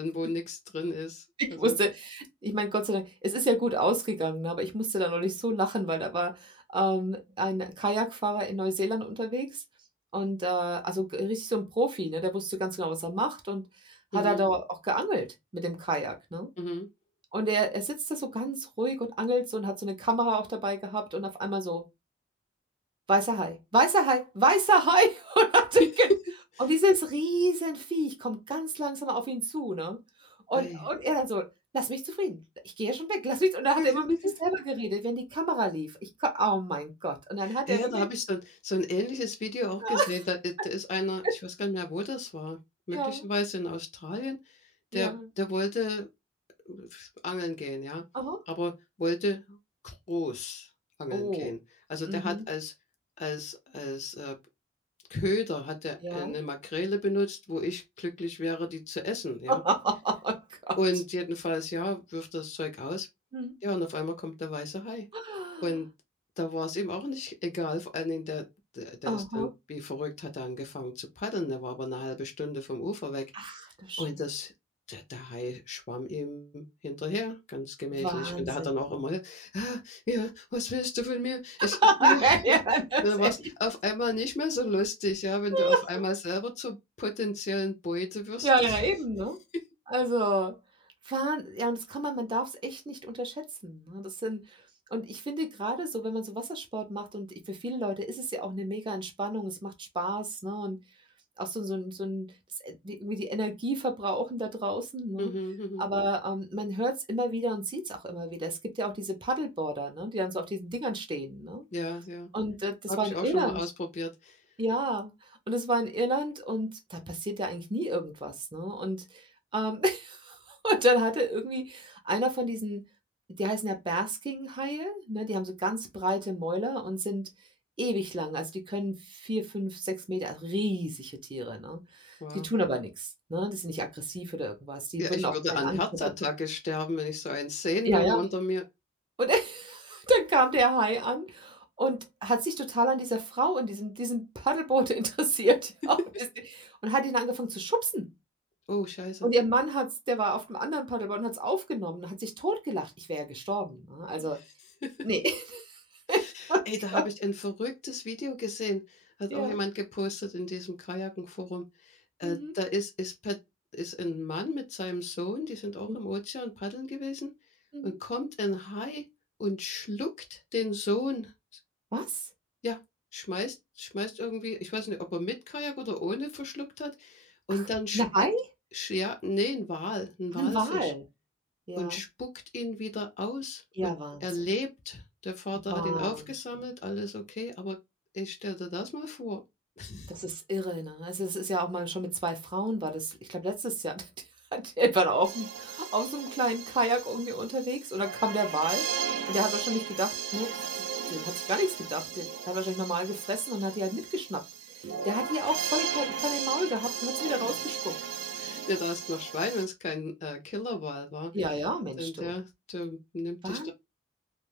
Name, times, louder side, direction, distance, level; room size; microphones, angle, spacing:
voice 1, 0.0-1.2 1.6-1.8 14.1-14.5 16.6-16.9 30.5-30.8 33.8-34.3 37.4-40.4 40.6-42.6 42.9-44.4 44.9-46.1 46.7-48.0 48.5-49.6 49.8-50.7 51.0-51.6 51.9-52.7 53.2-54.4 55.1-59.6 60.8-63.1 63.6-65.1 65.6-65.9 66.4-68.5 68.7-73.6 74.0-74.5 74.9-82.6 83.0-88.8 89.5-89.6 105.2-105.9 111.7-112.3 112.9-114.4 132.2-132.8 135.0-138.6 148.7-149.3 154.2-154.4 154.8-155.1 156.2-163.4 163.7-167.3 167.8-169.1 169.4-171.3 172.6-172.8 173.1-178.0 178.7-180.9 181.8-183.9 184.2-187.8 188.1-189.4 189.8-190.1 208.3-211.6 212.0-213.7, left 2 dB, 40° left, 0.4 m, -33 dB
voice 2, 1.4-9.6 10.1-15.3 15.5-16.5 17.3-21.8 23.1-26.1 26.6-30.0 30.5-31.5 31.7-32.4 32.8-34.1 34.4-38.0 39.8-40.2 41.2-41.3 42.9-43.2 44.9-45.2 48.1-48.4 51.1-51.5 52.1-52.4 56.0-56.4 59.5-60.8 63.3-63.5 65.1-65.8 69.1-69.5 73.3-74.2 77.9-79.0 81.6-83.3 85.5-86.0 88.4-89.4 89.9-90.6 91.1-94.4 94.9-100.8 101.4-102.3 102.6-105.3 105.8-111.7 112.3-113.6 114.6-115.1 115.5-119.0 119.5-122.8 123.4-127.3 127.8-136.2 137.9-138.2 139.2-146.0 146.5-148.1 149.2-154.4 155.0-155.6 156.1-156.7 156.9-157.1 159.3-159.6 162.2-162.5 167.7-168.0 171.9-172.2 177.5-177.7 177.9-178.4 180.3-181.0 181.7-182.0 183.8-184.3 185.5-186.3 190.1-194.1 194.5-200.6 201.1-204.4 204.8-208.0 211.3-212.3 213.4-213.7, right 1 dB, 25° right, 0.5 m, -29 dB
sound 1, 195.2-209.7, right 9 dB, 90° right, 0.3 m, -35 dB
2.3 x 2.2 x 3.1 m
head